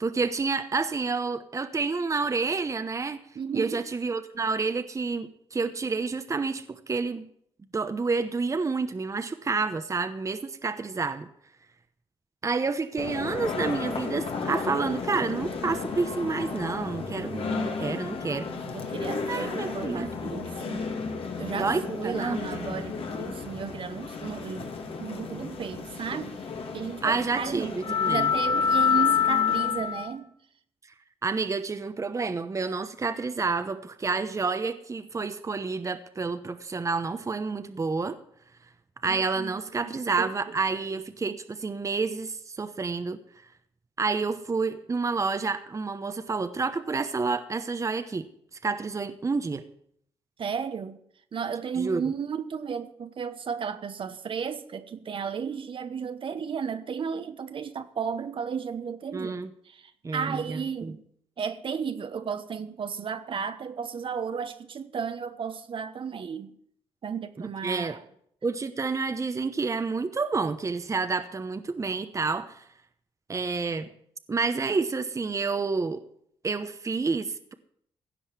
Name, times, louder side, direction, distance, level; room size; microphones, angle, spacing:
voice 1, 0.0-3.2 3.5-7.2 7.7-11.3 12.4-18.5 19.3-20.1 21.5-22.8 27.0-28.3 31.2-38.2 39.0-43.2 44.0-48.3 48.6-49.6 51.8-52.0 59.1-59.5 60.0-60.9 67.4-67.9 68.4-72.6 73.3-73.9 74.3-76.0 76.4-77.5, right 4 dB, 30° right, 1.0 m, -29 dB
voice 2, 3.3-3.8 18.7-20.9 21.4-24.7 25.0-26.4 26.7-30.3 39.1-39.9 40.2-40.5 50.4-51.0 51.3-61.0 61.4-66.5 67.0-68.0, right 6 dB, 55° right, 1.1 m, -34 dB
sound 1, 13.0-30.1, left 6 dB, 60° left, 2.2 m, -30 dB
16.0 x 5.4 x 9.4 m
cardioid pair, 80°, 11 cm